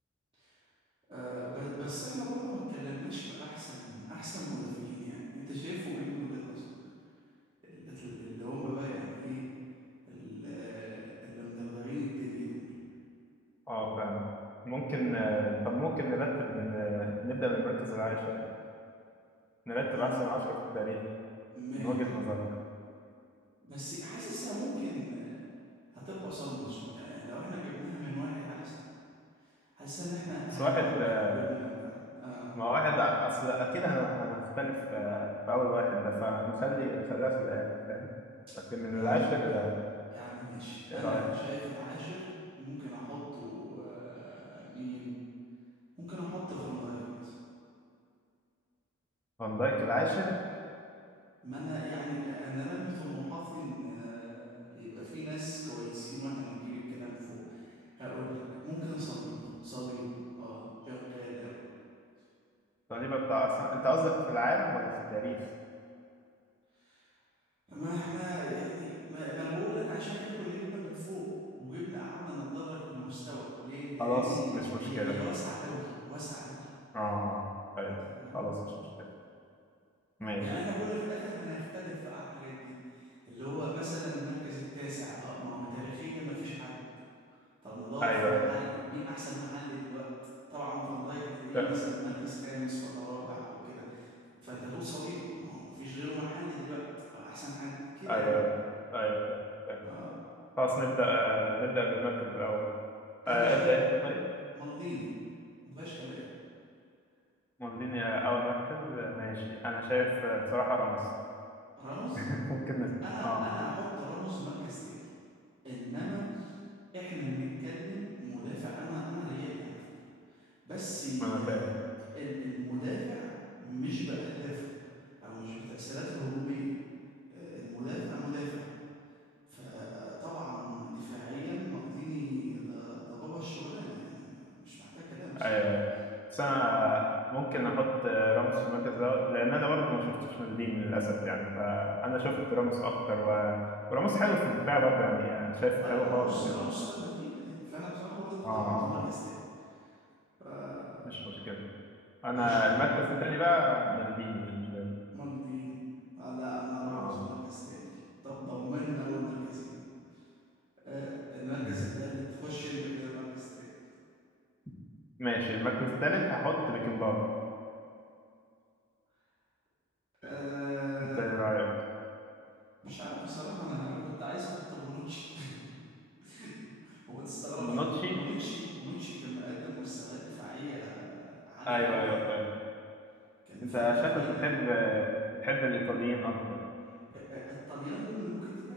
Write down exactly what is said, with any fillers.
آآ ب بس إحنا برضه ما اتكلّمناش في أحسن أحسن مدافعين يعني، أنت شايفهم إيه من وجهة نظرك؟ ال ال اللي هم بقى يعني إيه، ال اللي مدغدغين الدنيا دول. اه فاهم. ممكن آه، طب ممكن نرتب من آه، نبدأ من المركز العاشر، نرتب أحسن آه، عشرة في التاريخ من وجهة ماشي. نظرك. بس حاسسها ممكن هتبقى صدمة شوية، يعني لو إحنا جبناها من واحد أحسن، حاسس إن إحنا بس واحد هنتوه لو آه، جبنا من تحت. آه. ما واحد ع- أصل أكيد هن- هنختلف آه، في أول واحد ده، فنخلي نخليها في الآخر فاهم. لكن من يا عم العاشر يا آه، يا عم ماشي، إيه أنا رأيك؟ شايف العاشر ممكن أحطه آه مين؟ ممكن أحط فان دايك مثلا. فان دايك العاشر؟ ما أنا يعني أنا رامي طموحاتي إن آه، يبقى في ناس كويسين وإحنا بنجيب الكلام فوق. هقول لك ممكن صليبة، صليبة اه شغال أوي. صليبة بتاع أحسن، أنت قصدك في العالم ولا في التاريخ؟ ما احنا يعني ما, ما انا بقول لك عشان احنا كنا جبنا من فوق وجبنا قعدنا نتدرج في المستوى ليه، لان خلاص مش هي مشكلة. هي واسعه قوي، واسعه قوي. اه اه طيب. انت فاهم. خلاص مش مشكلة. يعني ماشي. احنا كنا في الاخر هنختلف في على الحاجات دي، اللي هو مثلا المركز التاسع، اه ما هو تاريخيا ما فيش حد. طب ندور في أيوه أيوه. المحلي، مين احسن محلي دلوقتي؟ طبعا فان دايك هتلاقيه مثلا مركز خامس ولا رابع او كده. فانت هتقول صليبه، ما هو ما فيش غيره محلي دلوقتي او احسن حد كده أيوه يعني. أيوه. أيوه فاهم فاهم. اه. خلاص نبدأ آه نبدأ بالمركز الأول. يا آه ابدأ باشا، أنت طيب. مالديني، مفيهاش كلام. مالديني أول مركز آه، ماشي. أنا شايف آه، بصراحة راموس. راموس. ممكن نس... انا اه انا احط راموس مركز تاني، انما احنا بنتكلم مدافع، انا انا ريالي على فكرة، بس ما أنا فاهم. ال- ال- المدافع مش بأهدافه او مش بتأثيرات هجومية. آه، المدافع مدافع. فطبعا دفاعيا مالديني ده ده بابا الشغلانة يعني، مش محتاج كلام أيوه الصراحة. أيوه. بس أنا ممكن أحط آه، راموس في المركز ده لأن أنا برضو ما شفتش مالديني للأسف يعني، فأنا شفت راموس أكتر و... وراموس حلو في الدفاع برضو يعني، أنا شايف حلو لا خالص راموس يعني. راموس قلبة تقيلة يعني، فأنا بصراحة برضه اه كنت هحطه اه مركز تاني. ف مش مشكلة. أنا قشطة. المركز التاني بقى مالديني بالنسبة لي. مالديني. آه لا أنا راموس اه مركز تاني. طب ضمننا أول مركزين. آه المركز التالت خش أنت كده المركز التالت. ماشي. المركز التالت هحط بيكن باور. انت آه ايه رأيك؟ مش عارف بصراحة، أنا أنا كنت عايز أحط بونوتشي. وما تستغربش، بونوتشي. بونوتشي بونوتشي كان مقدم مستويات دفاعية عالية ايوه أوي ايوه يعني. فاهم. كان انت في شكلك فينا. بتحب بتحب الايطاليين اكتر. الطليان دول اللي ممكن تبقى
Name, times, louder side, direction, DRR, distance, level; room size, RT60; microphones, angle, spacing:
voice 1, 1.1-6.6 7.7-9.5 10.1-12.8 19.9-20.3 21.5-22.1 23.6-25.4 25.9-28.8 29.8-32.5 38.9-39.6 40.1-42.3 42.6-45.1 46.0-47.3 51.4-61.6 66.8-67.0 67.7-71.3 71.6-76.7 78.0-78.5 80.4-86.8 87.6-90.1 90.5-94.1 94.4-96.8 97.1-98.4 99.8-100.1 103.2-103.7 104.5-105.1 105.6-106.3 111.8-112.3 113.0-115.1 115.6-116.6 116.9-119.9 120.3-121.7 122.1-124.6 125.2-126.7 127.3-128.7 129.5-135.6 145.8-149.4 150.4-151.1 152.4-152.6 155.1-155.8 156.2-158.0 158.2-159.8 160.1-160.2 160.8-163.7 170.2-171.3 172.8-175.8 176.2-177.8 178.1-182.3 183.5-184.3 187.1-188.7, equal, 25° right, -12 dB, 1.8 m, -39 dB
voice 2, 13.7-14.2 14.6-18.5 19.7-20.4 20.7-21.0 21.8-22.5 30.6-31.4 32.6-38.1 38.5-39.8 40.9-41.2 49.4-50.3 62.9-65.4 74.0-75.1 76.9-77.4 77.8-78.0 78.3-78.6 79.0-79.1 80.2-80.4 88.0-88.5 91.5-91.7 98.1-98.5 98.9-99.4 99.7-99.8 100.6-102.7 103.3-104.2 107.6-111.0 112.2-112.9 113.2-113.4 121.2-121.6 135.4-135.8 136.3-143.6 143.9-146.5 148.4-148.9 151.0-151.6 152.2-154.9 156.9-157.2 161.7-161.8 165.2-167.2 171.0-171.7 177.6-178.2 181.7-182.4 183.7-185.1 185.4-186.6, equal, 10° left, -2 dB, 0.9 m, -31 dB
8.1 x 4.2 x 5.0 m, 2.4 s
head